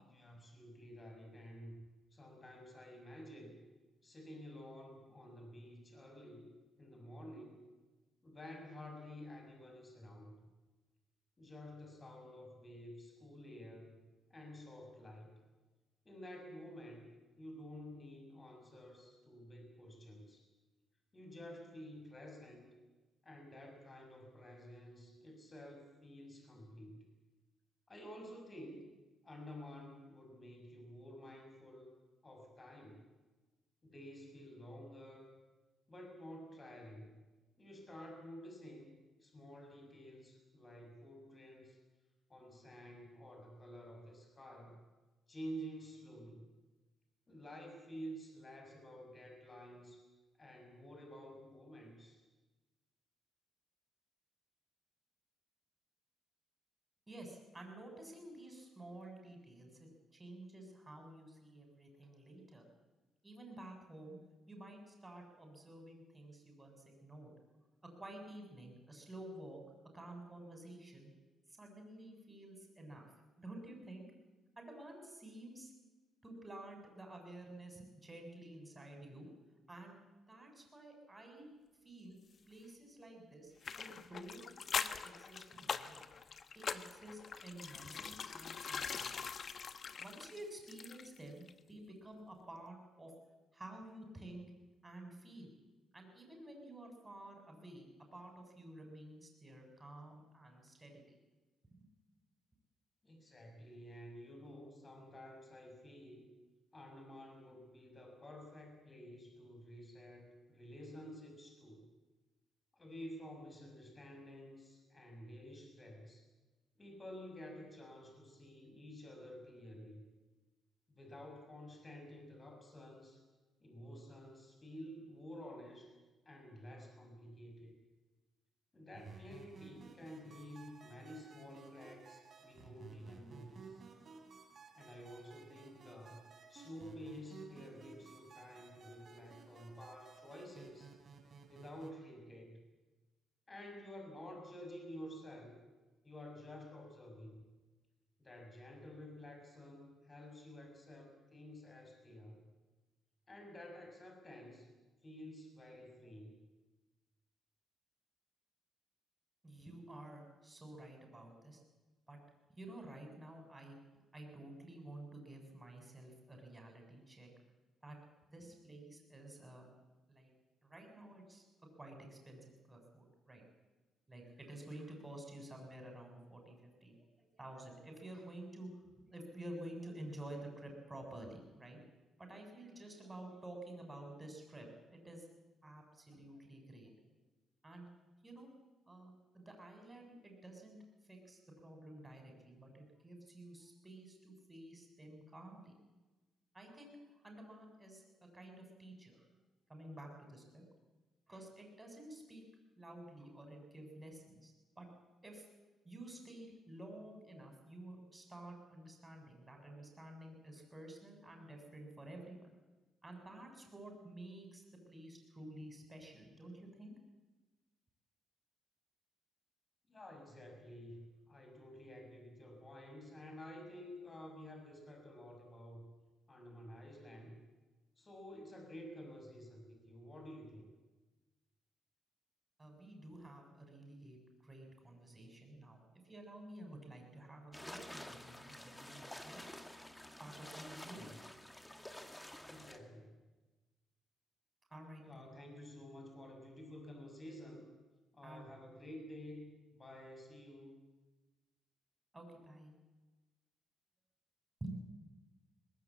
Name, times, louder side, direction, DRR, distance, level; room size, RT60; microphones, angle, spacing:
voice 1, 0.0-1.7 2.1-3.6 4.0-6.5 6.8-7.6 8.2-10.3 11.4-14.0 14.3-15.4 16.0-17.1 17.4-20.5 21.1-22.7 23.2-27.1 27.9-28.9 29.2-31.9 32.2-33.0 33.8-35.4 35.9-37.2 37.6-41.8 42.3-44.8 45.3-46.4 47.3-50.0 50.4-52.2 103.0-106.2 106.7-111.9 112.7-116.3 116.8-120.0 120.9-123.2 123.6-126.0 126.2-127.7 128.7-133.8 134.8-136.2 136.5-140.9 141.5-142.6 143.5-145.6 146.0-147.4 148.2-152.4 153.3-154.7 155.0-156.4 219.9-225.8 226.3-227.4 228.0-230.7 240.8-241.1 242.5-243.2 245.0-247.7 248.1-250.7, equal, 30° left, 3 dB, 6.7 m, -51 dB
voice 2, 57.1-62.7 63.2-64.2 64.5-67.3 68.0-69.6 69.9-71.1 71.6-73.1 73.4-74.1 74.6-75.7 76.2-79.3 79.7-80.0 80.3-81.5 81.8-82.2 82.5-86.0 86.6-89.4 90.0-93.1 93.5-94.5 94.8-95.5 95.9-101.1 101.8-101.9 159.4-161.6 162.1-162.2 162.5-163.8 164.1-167.3 167.8-168.0 168.3-169.6 170.1-170.3 170.6-171.4 171.8-173.4 174.1-181.8 182.2-185.2 185.6-186.9 187.6-187.9 188.2-188.5 188.9-190.8 191.1-195.7 196.5-198.0 198.3-199.3 199.7-200.6 201.3-202.4 202.8-204.9 205.2-205.5 205.8-212.5 213.0-216.9 232.6-239.6 240.2-241.0 244.7-245.3 248.2-248.5 252.1-252.7 254.6-254.8, right 1 dB, 20° right, 2 dB, 7.2 m, -52 dB
sound 1, 83.6-91.2 91.5-91.6, left 6 dB, 50° left, 1.2 m, -42 dB
sound 2, 128.9-141.9, right 4 dB, 45° right, 3.8 m, -56 dB
sound 3, 237.5-242.8, left 1 dB, 10° left, 2.1 m, -50 dB
22.0 x 20.0 x 8.6 m, 1.2 s
cardioid pair, 90°, 0 cm